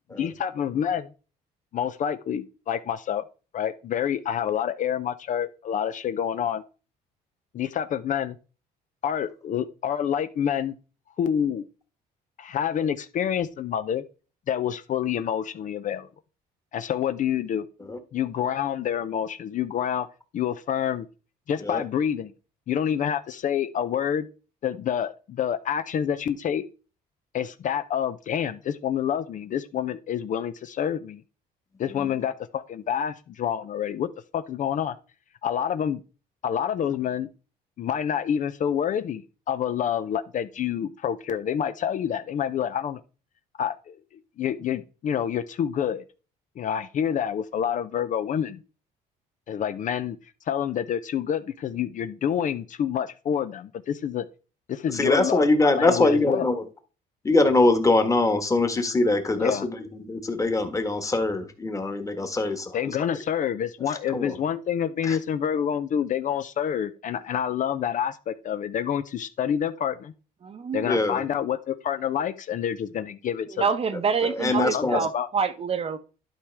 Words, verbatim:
These type of men, most likely, like myself, right? Very, I have a lot of air in my chart, a lot of shit going on. These type of men are are like men who haven't experienced a mother that was fully emotionally available. And so what do you do? Uh-huh. You ground their emotions. You ground, you affirm just yeah. by breathing. You don't even have to say a word. The the the actions that you take, it's that of, damn, this woman loves me. This woman is willing to serve me. This woman got the fucking bath drawn already. What the fuck is going on? A lot of them, a lot of those men might not even feel worthy of a love like, that you procure. They might tell you that. They might be like, I don't know, I, you you you know, you're too good. You know, I hear that with a lot of Virgo women. It's like men tell them that they're too good because you you're doing too much for them. But this is a this is see that's why you got that's why you got to know you got to know what's going on as soon as you see that, because that's yeah. what they that's what they gonna they gonna serve. You know, what I mean, they gonna serve something. They're gonna serve. It's one if it's one thing that Venus and Virgo gonna do, they're gonna serve, and and I love that aspect of it. They're going to study their partner. They're gonna yeah. find out what their partner likes, and they're just gonna give it to know him better than you know himself. Quite literal.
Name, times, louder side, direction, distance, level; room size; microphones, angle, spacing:
voice 1, 0.2-1.1 1.7-3.2 3.5-6.6 7.5-8.4 9.0-10.7 11.2-11.7 12.4-14.0 14.5-16.1 16.7-17.7 18.1-20.1 20.3-21.1 21.5-22.3 22.7-24.3 24.6-26.6 27.3-31.2 31.8-35.0 35.4-36.0 36.4-37.3 37.8-43.0 43.6-44.0 44.4-46.0 46.6-48.6 49.5-50.2 50.5-54.3 54.7-55.5 55.8-56.5 59.4-59.6 62.7-70.1 70.7-73.6 74.6-75.3, left 9 dB, 50° left, 0.6 m, -27 dB
voice 2, 54.9-56.6 57.2-62.9 63.9-64.4 65.0-65.2 70.8-71.2 74.4-75.0, left 2 dB, 20° left, 1.5 m, -23 dB
voice 3, 70.4-70.9 73.5-76.0, right 5 dB, 35° right, 0.8 m, -26 dB
11.5 x 4.9 x 3.4 m
cardioid pair, 110°, 17 cm